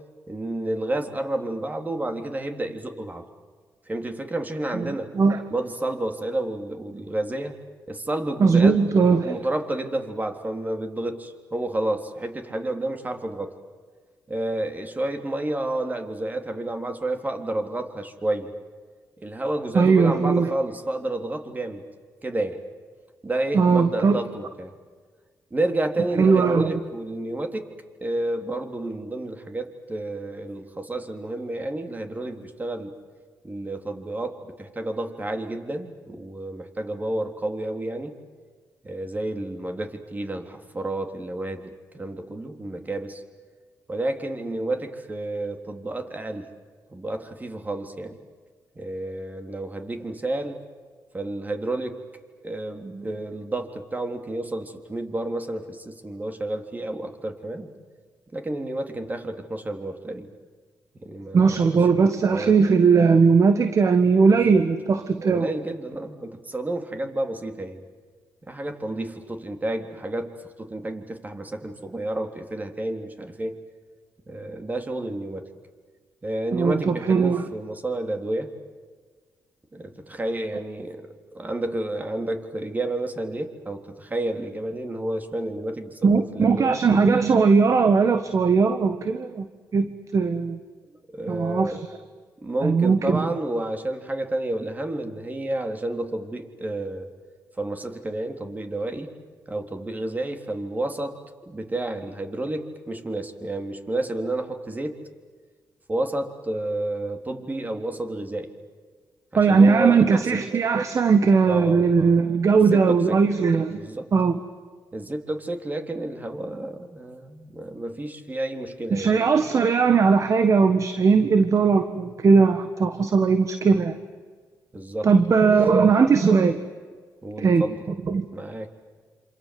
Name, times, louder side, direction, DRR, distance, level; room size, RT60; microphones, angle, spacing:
voice 1, 0.3-3.2 3.9-5.1 5.5-7.5 7.9-8.8 9.2-13.5 14.3-18.5 19.2-21.8 22.2-22.6 23.2-24.7 25.5-27.7 28.0-32.9 33.4-38.1 38.8-43.2 43.9-46.5 46.9-48.2 48.8-50.6 51.1-52.0 52.4-57.7 58.3-60.3 61.0-61.6 61.9-62.6 64.1-64.6 65.3-67.8 68.5-70.3 70.6-73.6 74.3-75.5 76.2-78.5 79.7-86.8 91.1-91.8 92.4-97.1 97.6-99.1 99.5-101.2 101.4-104.9 105.9-108.5 109.3-110.3 111.4-112.2 112.5-113.2 113.7-114.1 114.9-119.1 124.7-125.1 127.2-127.8 128.3-128.7, right 1 dB, 25° right, 5 dB, 3.6 m, -30 dB
voice 2, 4.7-5.4 8.4-9.4 19.7-20.5 23.5-24.2 26.2-26.8 61.3-65.5 76.5-77.4 86.0-89.4 89.7-90.6 91.3-91.9 92.6-93.3 109.4-113.8 114.1-114.4 118.9-123.9 125.0-126.6 127.4-127.7 128.1-128.2, right 5 dB, 50° right, 9 dB, 1.6 m, -19 dB
27.5 x 27.0 x 7.9 m, 1.5 s
cardioid pair, 70°, 7 cm